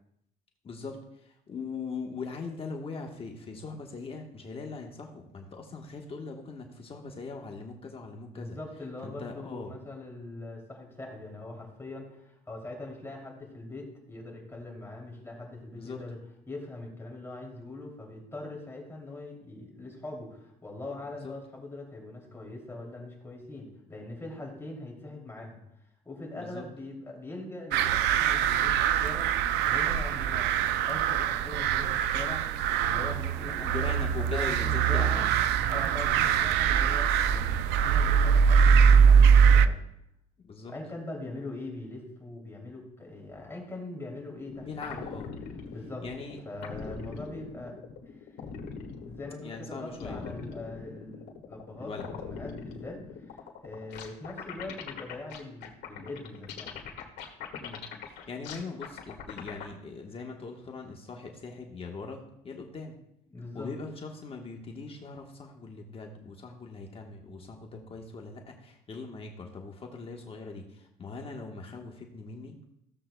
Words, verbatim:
بالظبط. و- والعيل ده لو وقع في في صحبه سيئه مش هيلاقي اللي هينصحه، ما انت اصلا خايف تقول لابوك انك في صحبه سيئه وعلموك كذا وعلموك كذا. بالظبط، اللي هو فانت برضه اه. مثلا الصاحب ساحب، يعني هو حرفيا هو ساعتها مش لاقي حد في البيت يقدر يتكلم معاه، مش لاقي حد في البيت يقدر بالظبط. يفهم الكلام اللي هو عايز يقوله، فبيضطر ساعتها ان هو ي... ي- لاصحابه. والله اعلم بقى بالظبط. اصحابه دولت هيبقوا ناس كويسه ولا مش كويسين، لان في الحالتين هيتسحب معاهم. وفي الاغلب بالظبط. بيبقى بيلجأ للشخص اللي بيكون في الشارع، هو من اشهر الامثله اللي في الشارع، اللي هو الناس اللي احنا جيرانك بنشوفها وكده بالذات بالظبط. يعني. اه الناس دي فعلا اللي هو هما دول فعلا اشهر الناس اللي عايشين في الشارع. ايا بالظبط. كان بقى بيعملوا ايه، بيلفوا بيعملوا ك... يعني ايا كان بيعملوا ايه تحت بيلعبوا الشمس. اه. بالظبط. يعني فالموضوع بيبقى زي ما تقول يعني كده صعب ضغط شويه على اه. ال- ال- الابهات او الولد. الامهات بالذات. آه، وفي نفس الوقت بيبقى ضياع لل... للابن ذات نفسه. مم. يعني دايما بص ات- يعني زي ما انت قلت طبعا الصاحب ساحب يا لورا يا لقدام. بالظبط. وبيبقى الشخص ما بيبتديش يعرف صاحبه اللي بجد وصاحبه اللي هيكمل وصاحبه ده كويس ولا لأ غير لما يكبر. طب والفترة اللي هي صغيرة دي، ما انا لو مخوف ابني مني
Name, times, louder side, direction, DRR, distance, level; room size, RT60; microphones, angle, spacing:
voice 1, 0.6-8.6 9.0-9.7 15.8-16.0 21.2-21.3 26.4-26.6 33.4-35.3 36.0-36.2 40.4-40.7 44.6-45.3 46.0-46.4 49.4-50.3 51.8-52.1 57.6-63.0 63.5-72.6, left 4 dB, 35° left, 2 dB, 1.3 m, -41 dB
voice 2, 8.3-16.2 16.5-25.6 26.0-30.5 30.9-35.3 35.7-39.8 40.7-44.7 45.0-45.1 45.7-46.1 46.4-47.8 49.0-56.8 63.3-63.7, left 2 dB, 15° left, -1 dB, 2.9 m, -42 dB
sound 1, 27.7-39.7, right 7 dB, 85° right, 0.4 m, -23 dB
sound 2, 44.4-59.7, left 6 dB, 80° left, 1.7 m, -41 dB
15.5 x 7.4 x 2.2 m, 0.78 s
cardioid pair, 110°, 17 cm